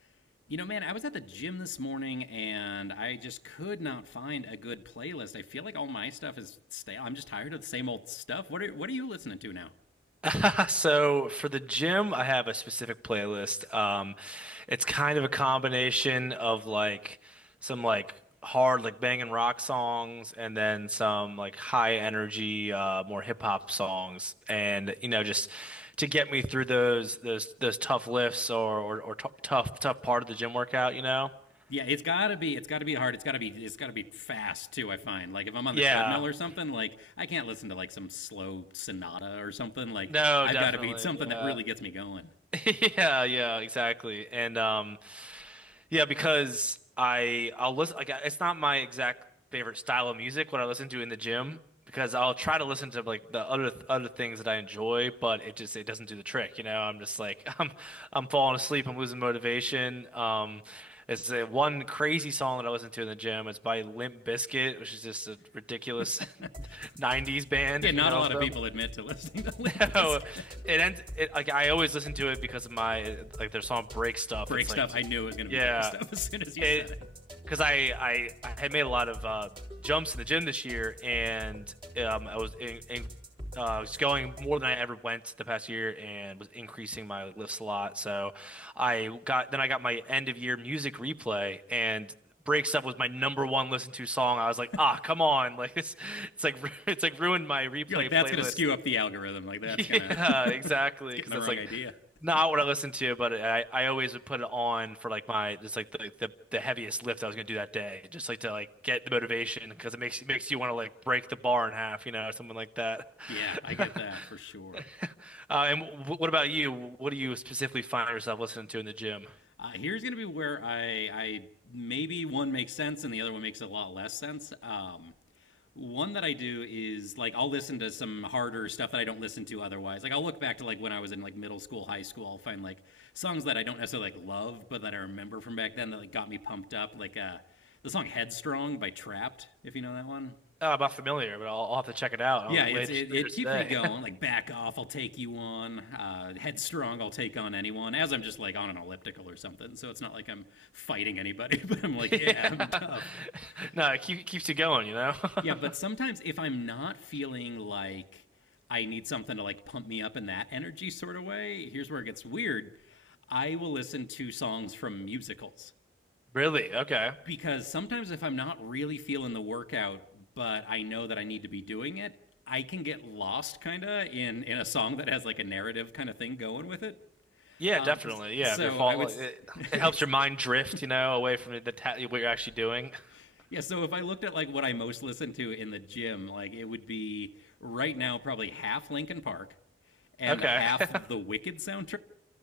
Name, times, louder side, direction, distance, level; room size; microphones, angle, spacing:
voice 1, 0.5-9.7 31.7-42.3 66.0-66.1 66.4-66.8 67.8-70.4 74.5-76.9 77.5-77.6 94.7-94.8 97.9-100.7 101.2-101.9 113.3-114.9 119.6-125.1 125.8-140.3 142.5-153.0 153.5-153.8 155.4-158.2 158.7-165.7 167.3-172.1 172.5-176.9 177.5-179.1 179.5-179.9 183.1-189.5 190.2-192.0, left 4 dB, 85° left, 1.2 m, -34 dB
voice 2, 10.2-18.0 18.4-31.3 35.7-36.2 40.1-41.6 42.5-49.2 49.5-51.6 51.9-65.4 65.7-66.3 66.7-68.5 69.6-74.8 75.5-75.9 76.6-76.8 77.5-79.5 79.8-81.7 81.9-83.1 83.6-92.1 92.5-98.5 99.6-101.8 102.2-114.3 114.7-119.3 140.6-142.9 143.1-143.7 152.3-152.4 152.7-155.5 166.3-167.2 177.6-179.3 179.7-183.0 190.3-190.7, right 1 dB, 5° right, 0.9 m, -30 dB
sound 1, 66.5-84.7, equal, 25° right, 4.7 m, -43 dB
29.5 x 14.5 x 9.6 m
head